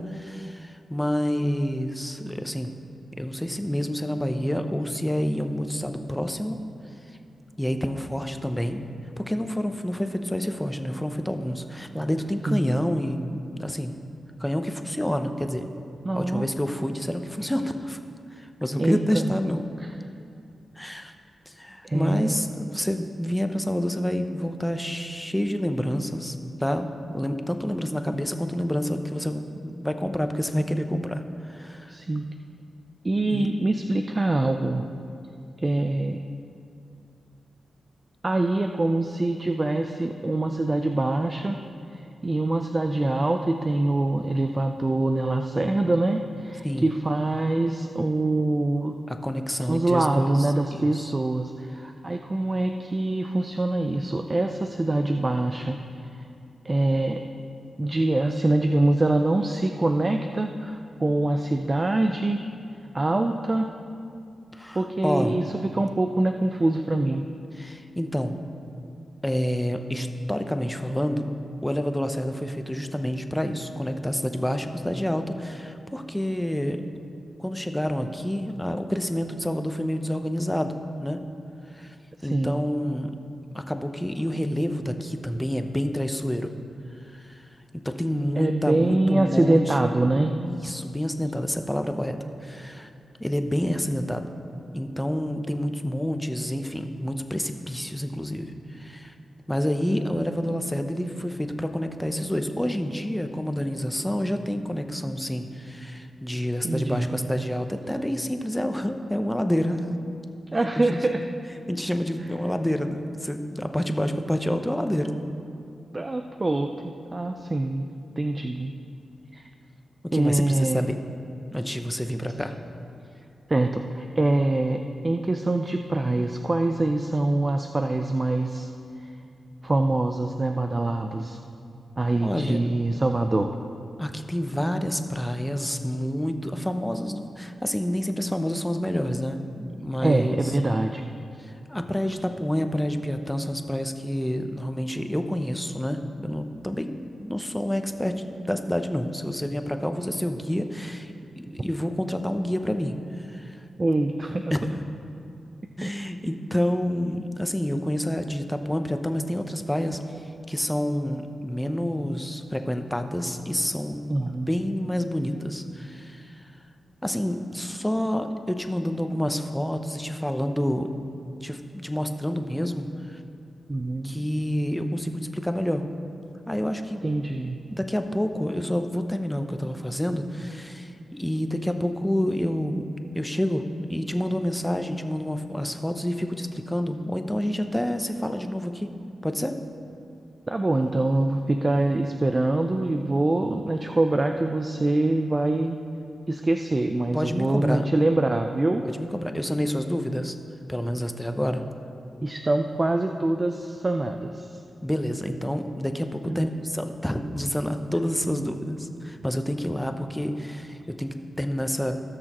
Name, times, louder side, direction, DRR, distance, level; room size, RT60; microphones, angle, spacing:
voice 1, 0.0-2.7 3.2-6.6 7.6-8.8 9.2-14.0 14.4-15.7 16.1-18.0 18.3-19.7 20.8-21.1 21.5-31.9 33.3-33.5 46.6-46.9 49.1-51.1 64.5-65.4 67.6-68.4 69.2-71.3 71.6-76.8 77.4-81.2 81.7-81.9 82.2-83.1 83.5-86.5 87.1-87.5 87.7-89.9 90.4-92.9 93.2-94.3 94.7-99.1 99.5-109.9 110.8-111.0 111.7-115.1 120.0-121.0 121.5-122.6 132.2-132.7 134.0-140.4 141.4-153.6 154.5-154.9 155.8-160.0 160.5-166.5 167.0-170.9 171.4-173.2 174.0-175.8 176.5-177.0 177.7-182.8 183.1-188.9 189.2-189.5 197.1-197.8 198.8-200.3 200.7-201.6 204.8-212.0, equal, 10° left, 6 dB, 0.8 m, -28 dB
voice 2, 16.0-16.5 18.8-19.3 19.8-19.9 21.8-22.3 31.9-32.3 33.0-34.9 35.6-36.2 38.2-41.6 41.9-49.0 49.7-55.8 56.1-56.3 56.6-57.2 57.8-62.4 62.9-63.7 64.7-67.3 82.2-82.6 88.4-90.4 106.6-107.4 110.5-111.3 115.9-117.8 118.2-118.7 119.3-119.5 120.1-120.9 123.5-128.7 129.0-129.1 129.6-131.4 132.0-133.6 140.0-141.1 153.8-154.5 155.8-155.9 164.1-164.5 173.7-174.3 177.0-177.6 190.5-195.8 196.3-198.9 202.2-204.6 206.3-206.5, right 2 dB, 30° right, 5 dB, 0.5 m, -24 dB
17.5 x 6.3 x 3.0 m, 2.4 s
cardioid pair, 60°, 0 cm